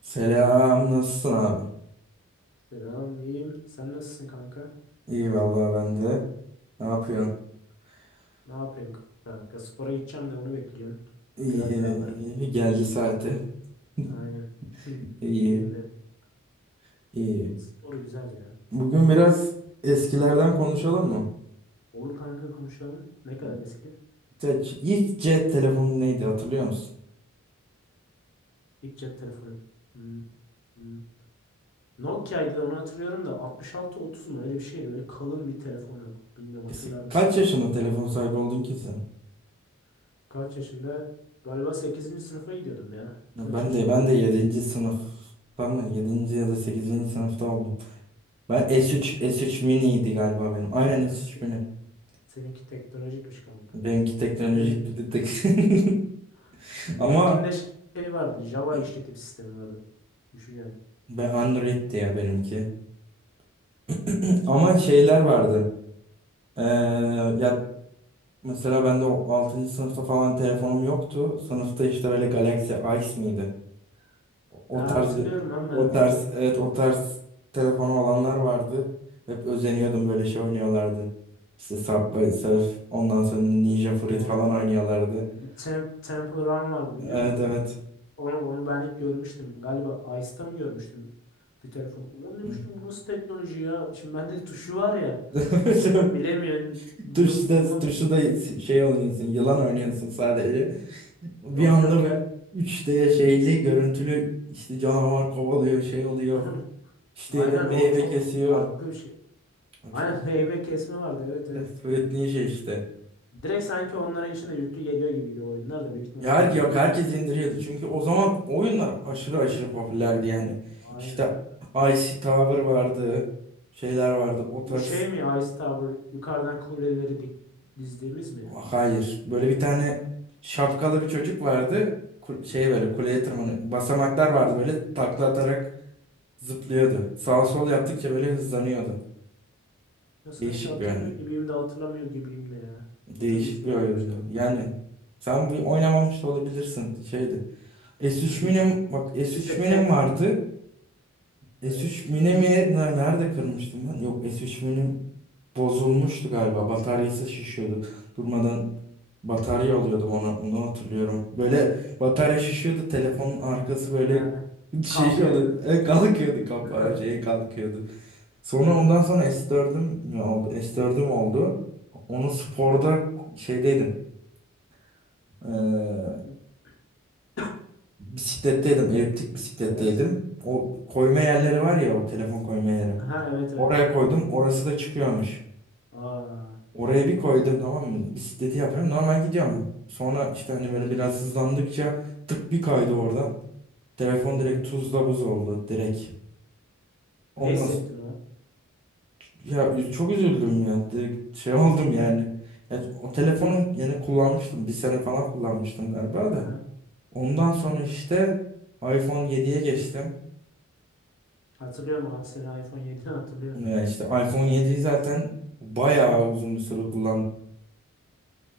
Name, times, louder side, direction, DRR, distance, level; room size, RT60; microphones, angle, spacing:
voice 1, 0.1-1.6 5.1-6.2 6.8-7.3 11.4-13.4 14.0-14.1 15.2-15.6 17.1-17.5 18.7-19.5 19.8-21.3 23.4-23.5 24.4-26.8 36.7-36.8 37.1-39.0 43.4-45.0 45.6-47.7 48.5-51.6 53.7-56.0 56.6-57.4 61.1-62.7 63.9-65.7 66.6-67.6 68.4-73.5 74.7-75.3 75.7-77.0 77.5-78.9 79.3-81.1 81.7-85.2 87.0-87.7 92.4-92.6 95.3-96.1 97.1-102.1 102.5-106.5 107.2-108.7 109.8-109.9 111.6-112.8 116.2-120.6 121.0-121.4 121.7-123.3 123.8-124.9 128.5-130.0 130.4-131.9 132.3-135.7 136.4-139.0 140.4-141.1 143.1-144.7 145.3-147.4 148.0-150.4 151.6-154.9 155.6-158.7 159.2-164.2 164.7-167.8 168.5-171.6 172.1-173.1 173.4-173.9 175.4-176.2 178.0-183.0 183.6-185.4 186.7-189.6 189.9-192.0 192.3-193.3 194.0-196.1 197.4-197.7 199.4-202.3 202.7-206.5 207.1-208.4 208.8-210.1 213.5-215.3 215.6-217.2, right 1 dB, 25° right, -1 dB, 0.4 m, -24 dB
voice 2, 2.7-4.7 8.5-8.9 9.3-10.9 11.5-12.1 14.0-14.4 14.9-15.8 17.8-18.5 21.9-23.9 29.0-29.5 29.9-30.2 30.8-31.0 32.0-36.1 36.4-37.1 40.3-41.0 41.4-43.1 43.4-44.2 50.9-51.1 52.4-53.8 54.5-54.8 56.4-56.5 56.9-57.6 57.9-59.8 60.3-60.7 74.7-76.2 84.0-84.5 85.4-87.4 88.2-91.1 91.7-95.2 95.8-97.8 101.5-102.2 106.3-106.6 107.3-108.1 108.5-109.2 109.9-111.7 113.3-116.8 120.8-121.2 124.6-127.3 127.8-128.5 140.2-142.8 143.3-143.8 144.1-144.2 148.3-148.5 149.3-150.1 151.6-151.9 163.9-164.4 164.9-165.5 166.6-167.0 176.2-176.4 177.4-177.5 179.6-179.9 183.0-183.7 185.9-186.5 194.3-194.7 197.4-198.1 206.3-206.6 211.6-213.6, left 1 dB, 55° left, 0 dB, 0.5 m, -32 dB
2.6 x 2.2 x 2.2 m, 0.68 s
head